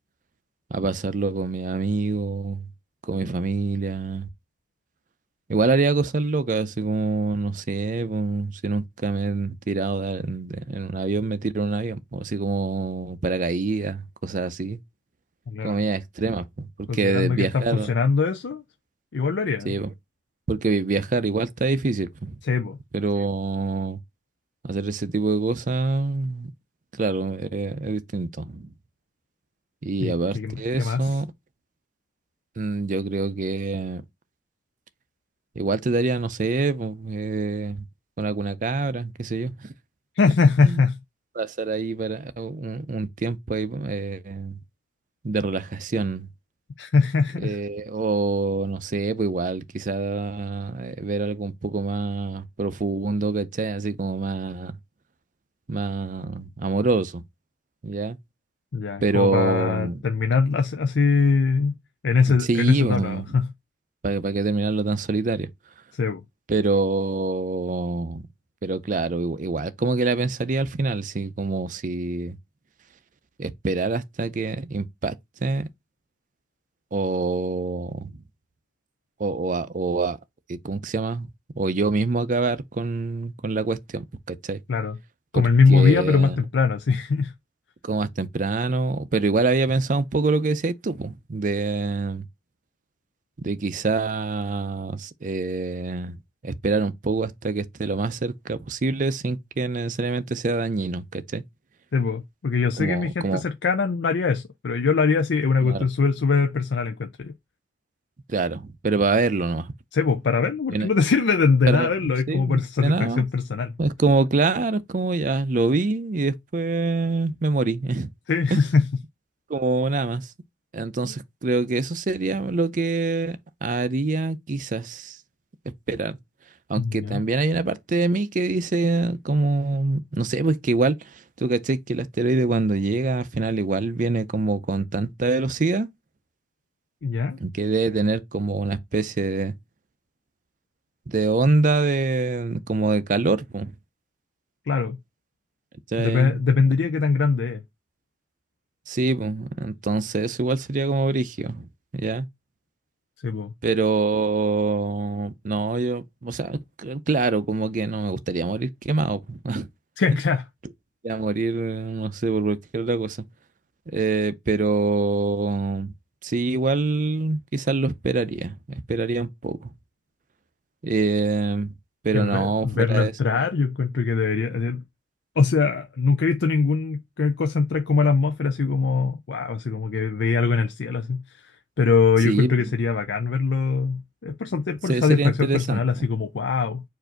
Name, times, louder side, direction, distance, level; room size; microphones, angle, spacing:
voice 1, 0.7-2.7 3.0-4.3 5.5-14.8 15.6-17.9 19.7-19.9 20.5-22.4 22.9-24.0 24.6-26.5 27.0-28.7 29.8-31.3 32.6-34.0 35.6-37.8 38.2-39.7 40.6-40.8 41.4-44.6 45.2-46.3 47.4-54.8 55.7-57.2 57.8-58.2 59.0-60.0 62.3-63.3 64.0-65.5 66.5-68.2 68.6-72.4 73.4-75.1 75.4-75.7 76.9-78.1 79.2-80.2 80.5-81.3 81.6-84.6 85.3-86.4 87.8-92.3 93.4-96.2 96.4-101.4 102.8-103.4 105.6-105.9 108.3-109.7 110.7-110.9 111.7-113.2 113.8-118.1 118.5-118.6 119.5-120.3 120.7-125.2 125.9-126.2 126.7-135.9 137.4-139.5 141.1-143.7 145.9-146.4 148.9-151.7 151.9-152.3 153.6-159.7 161.0-163.2 163.9-165.9 166.2-169.7 170.8-171.7 172.0-173.4 182.2-182.6 184.9-185.8, right 3 dB, 45° right, 0.5 m, -25 dB
voice 2, 15.5-15.8 16.9-18.6 19.1-19.8 22.4-22.8 30.0-31.2 40.2-41.0 46.8-47.6 58.7-61.8 62.0-63.5 65.9-66.2 84.7-85.0 85.3-87.3 101.9-107.3 109.9-113.7 118.3-118.9 121.0-121.1 126.8-127.2 137.0-137.4 144.7-145.0 146.0-147.6 153.2-153.5 160.0-160.4 172.1-174.8 175.4-181.4 181.8-186.8, left 5 dB, 80° left, 0.5 m, -22 dB
4.6 x 2.6 x 4.4 m
head